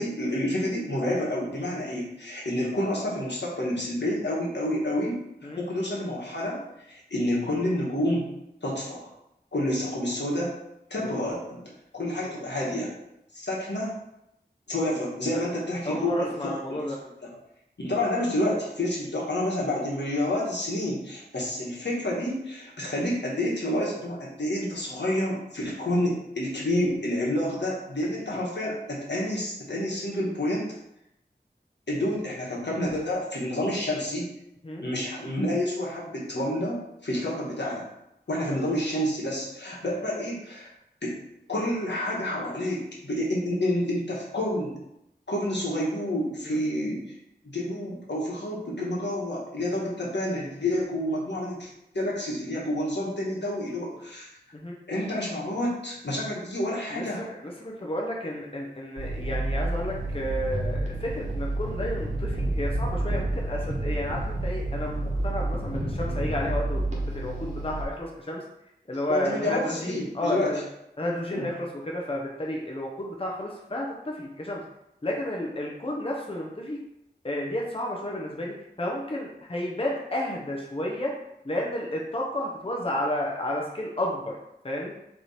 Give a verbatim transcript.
ال الفكرة دي مرعبة أوي، بمعنى إيه؟ إن الكون أصلًا في المستقبل بس البعيد أوي، أوي، أوي، إمم. ممكن يوصل لمرحلة إن كل النجوم تطفى، كل الثقوب السودا تبرد، كل حاجة تبقى هادية، ساكنة forever زي ما أنت بتحكي أول مرّة أسمع الموضوع ده. طبعًا ده مش دلوقتي، في ناس متوقعينها مثلًا بعد مليارات السنين، بس الفكرة دي بتخلّيك قد إيه تrealize إن هو قد إيه أنت صغير في الكون الكبير العملاق ده، لإن أنت حرفيًا at any s at any single point الdude إحنا كوكبنا ده ده في النظام الشمسي اهم. مش ح لا يسوى حبة رملة في الكوكب بتاعنا، وإحنا في النظام الشمسي بس، ب بقى إيه ب كل حاجة حواليك ب إن إن أنت في كون كون صغيّر في جنوب أو في غرب المجرة اللي هي درب التبانة اللي هي جوّه مجموعة من الgalaxies اللي هي جوّه نظام تاني ضوئي اللي هو اهم. أنت مش مربوط مشاكلك دي ولا حاجة. لسه لسه كنت باقول لك إن إن إن يعني عايز أقول لك فكرة إن الكون ده ينطفي هي صعبة شوية ممكن أصل يعني عارف أنت إيه، أنا مقتنع مثلًا إن الشمس هييجي عليها وقت وتنطفي الوقود بتاعها هيخلص كشمس، اللي هو هو دي مليارات الهيدروجين السنين آه دلوقتي. الهيدروجين هيخلص وكده، فبالتالي الوقود بتاعها خلص فهتنطفي كشمس، لكن ال الكون نفسه ينطفي آآ ديّة صعبة شوية بالنسبة لي، فممكن هيبان أهدى شوية لإن ال الطاقة هتتوزع على على scale أكبر، فاهم؟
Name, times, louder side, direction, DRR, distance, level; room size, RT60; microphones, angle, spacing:
voice 1, 0.0-5.1 5.6-6.6 6.9-8.3 8.6-9.0 9.5-10.5 10.9-11.6 11.9-12.9 13.3-14.0 14.7-16.6 17.2-17.3 17.8-30.7 31.9-34.3 34.8-37.9 38.3-40.7 41.0-41.1 41.5-44.8 45.3-47.0 47.4-54.3 54.9-57.2 69.1-70.5 71.3-71.5, left 1 dB, 80° left, -5 dB, 1.3 m, -29 dB
voice 2, 15.8-17.0 28.2-28.4 34.6-34.8 38.5-38.6 46.5-46.6 54.5-54.7 56.9-68.4 68.9-70.6 71.0-74.6 75.0-76.8 77.2-81.1 81.4-84.3 84.6-84.9, left 1 dB, 30° left, -1 dB, 0.7 m, -32 dB
sound 1, 59.0-67.8, right 1 dB, 40° right, 1.1 m, -29 dB
3.4 x 3.0 x 4.1 m, 0.83 s
wide cardioid pair, 45°, 18 cm